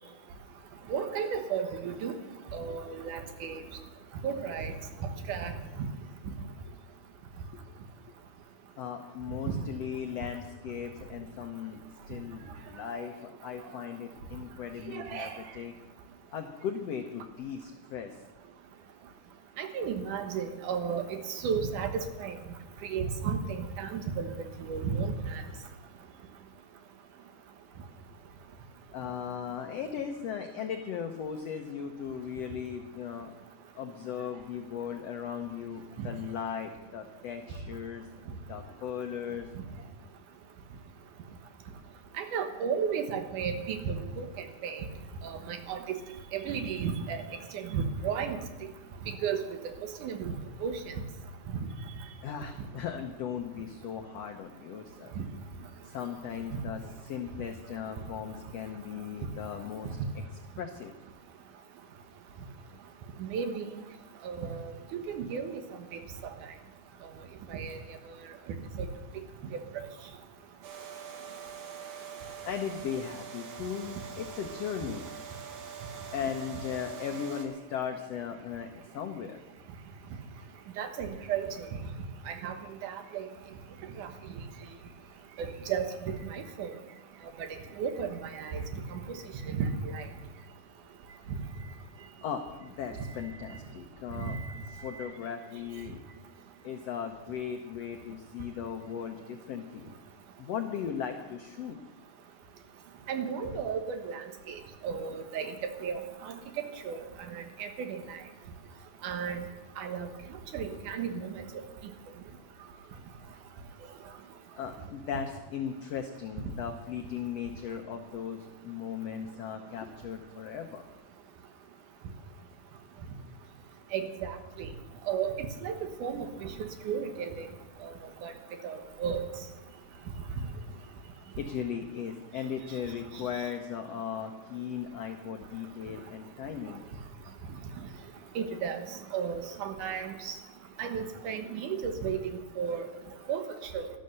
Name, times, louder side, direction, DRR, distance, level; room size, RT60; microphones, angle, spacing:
voice 1, 0.9-2.1 2.5-3.6 4.2-4.7 5.0-5.5 9.5-9.6 14.9-15.4 19.6-21.9 22.2-22.4 22.8-24.3 24.6-25.4 36.0-36.1 42.2-44.3 44.6-44.8 45.2-45.8 46.3-47.2 47.5-48.4 49.2-49.4 50.0-50.3 50.6-50.8 56.5-56.6 63.2-63.7 64.2-65.6 65.9-66.0 67.5-67.8 68.7-68.9 80.8-81.7 82.3-82.6 82.8-83.3 84.0-84.1 85.4-86.7 87.4-87.5 87.8-89.0 89.5-90.0 94.2-94.4 103.1-105.5 105.8-106.3 106.8-107.0 107.3-108.2 109.0-109.4 109.8-110.1 110.5-111.3 123.9-124.7 125.1-127.5 127.8-127.9 128.2-128.3 128.6-129.2 138.4-140.3 140.8-142.2 142.6-142.9 143.3-143.4 143.7-143.9, right 6 dB, 65° right, 7 dB, 2.5 m, -34 dB
voice 2, 8.8-11.8 12.1-15.7 16.3-18.2 28.9-33.3 33.7-38.1 38.5-39.5 52.2-55.1 55.8-60.0 60.6-60.9 72.4-75.1 76.1-79.4 92.2-94.4 94.7-96.0 96.6-99.9 100.4-101.8 114.5-120.8 131.3-136.8, left 8 dB, 85° left, 5 dB, 1.4 m, -37 dB
sound 1, 70.6-77.5, right 7 dB, 85° right, 3.5 m, -44 dB
13.0 x 12.5 x 6.6 m, 1.1 s
omnidirectional pair, 4.2 m